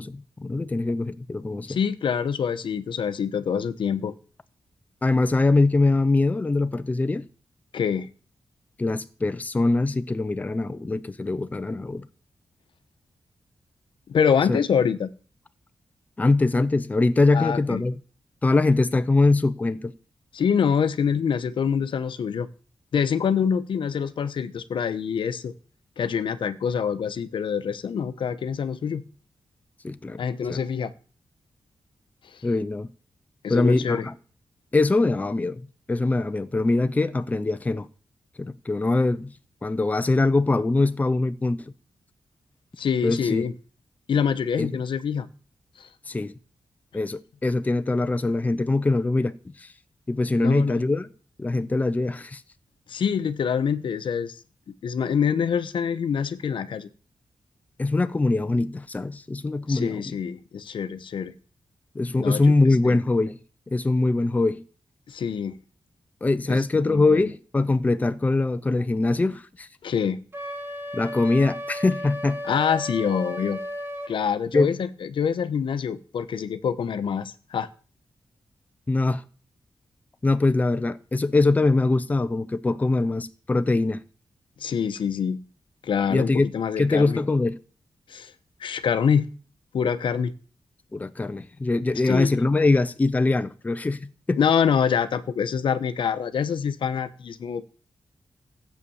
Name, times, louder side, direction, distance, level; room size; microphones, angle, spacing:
voice 1, 0.0-1.7 5.0-7.3 8.8-12.0 14.5-14.6 16.2-18.0 18.4-19.9 29.8-30.2 30.5-30.6 32.4-32.9 33.5-34.1 34.7-35.6 35.9-37.9 38.4-39.3 39.6-41.6 43.0-43.5 44.6-44.8 46.1-46.3 46.9-49.7 50.1-51.1 51.4-52.4 57.8-60.2 61.9-63.4 63.7-64.6 66.2-69.7 70.9-72.4 74.5-74.7 78.9-79.2 80.2-84.0 86.1-86.5 86.8-87.6 90.9-94.4, left 2 dB, 20° left, 0.7 m, -23 dB
voice 2, 1.7-4.1 7.7-8.1 14.1-15.1 17.3-17.8 20.3-22.5 22.9-25.5 26.0-29.0 30.2-30.9 33.4-34.1 42.8-43.5 44.1-45.3 45.8-45.9 50.4-50.8 52.9-54.4 54.8-56.9 59.7-61.3 62.2-63.0 65.1-65.6 66.5-67.2 69.8-70.2 72.4-73.6 74.1-77.7 84.6-85.4 85.8-87.2 88.1-88.3 88.6-89.3 89.7-90.3 92.1-92.4 94.4-97.6, left 7 dB, 80° left, 1.0 m, -25 dB
Wind instrument woodwind instrument, 70.3-74.1, equal, 30° right, 2.7 m, -34 dB
15.5 x 8.3 x 7.1 m
wide cardioid pair, 165°, 8 cm